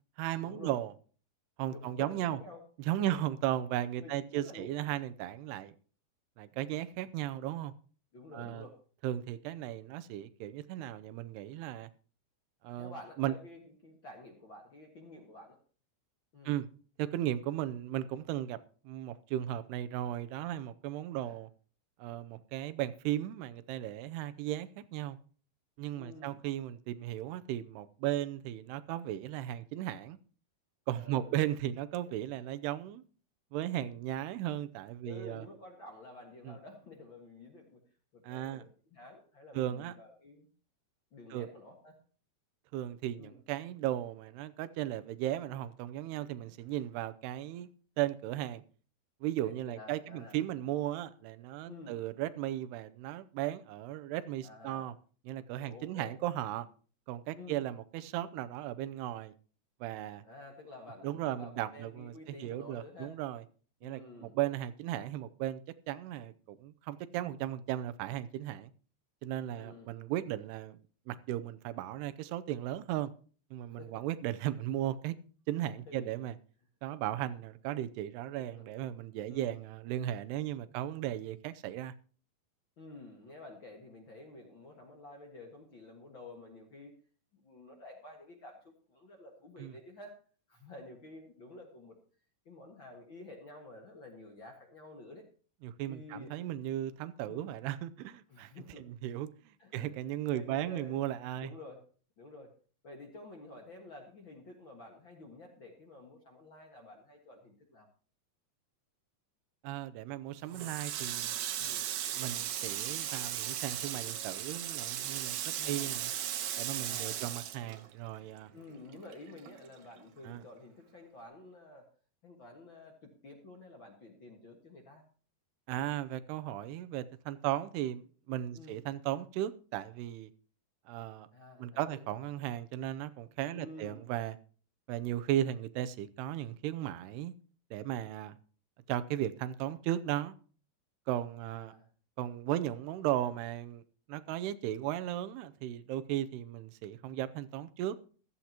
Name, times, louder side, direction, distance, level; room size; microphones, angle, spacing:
voice 1, 0.2-0.9 1.6-2.4 2.9-5.8 6.4-7.7 8.3-8.7 9.0-11.9 12.6-13.3 16.5-16.7 17.0-18.6 18.8-21.5 22.0-25.2 25.8-30.2 30.9-33.0 33.5-35.4 36.5-36.6 38.2-38.6 39.5-39.9 41.3-41.5 42.7-47.7 48.0-48.6 49.2-54.9 55.3-56.7 57.1-59.3 59.8-60.2 61.0-63.4 63.8-68.7 69.2-70.8 71.1-73.1 73.5-75.2 75.5-76.4 76.8-81.9 89.6-89.7 95.6-98.5 98.8-101.5 109.6-111.4 112.2-116.1 116.6-118.5 120.2-120.4 125.7-130.3 130.9-131.3 131.6-134.4 134.9-137.3 137.7-138.4 138.9-140.3 141.1-141.7 142.2-143.8 144.1-148.0, right 13 dB, 90° right, 2.8 m, -36 dB
voice 2, 1.7-2.6 3.0-3.2 4.0-4.7 8.1-8.8 12.7-15.6 16.3-16.5 21.2-21.4 25.9-26.4 31.0-31.5 32.0-32.1 35.0-37.8 38.1-40.5 41.1-42.0 43.1-43.4 49.4-50.4 51.6-52.0 54.4-54.9 55.6-56.1 57.3-57.7 60.2-63.1 63.8-64.3 69.5-70.0 73.7-74.1 75.9-76.1 78.3-78.7 79.3-79.6 82.8-86.9 87.3-90.2 90.5-92.0 92.4-95.3 95.9-96.3 97.3-97.5 98.3-98.9 99.6-100.0 100.3-100.9 101.3-101.8 102.2-102.5 102.8-107.9 110.5-110.7 111.6-111.9 115.6-116.0 116.7-117.3 118.5-121.9 122.2-125.0 128.5-128.8 131.3-132.0 133.5-134.1 141.4-141.9, left 2 dB, 45° left, 1.6 m, -50 dB
Water tap faucet, 110.5-118.4 118.7-120.0, right 11 dB, 70° right, 2.6 m, -37 dB
15.5 x 13.0 x 2.9 m
omnidirectional pair, 4.6 m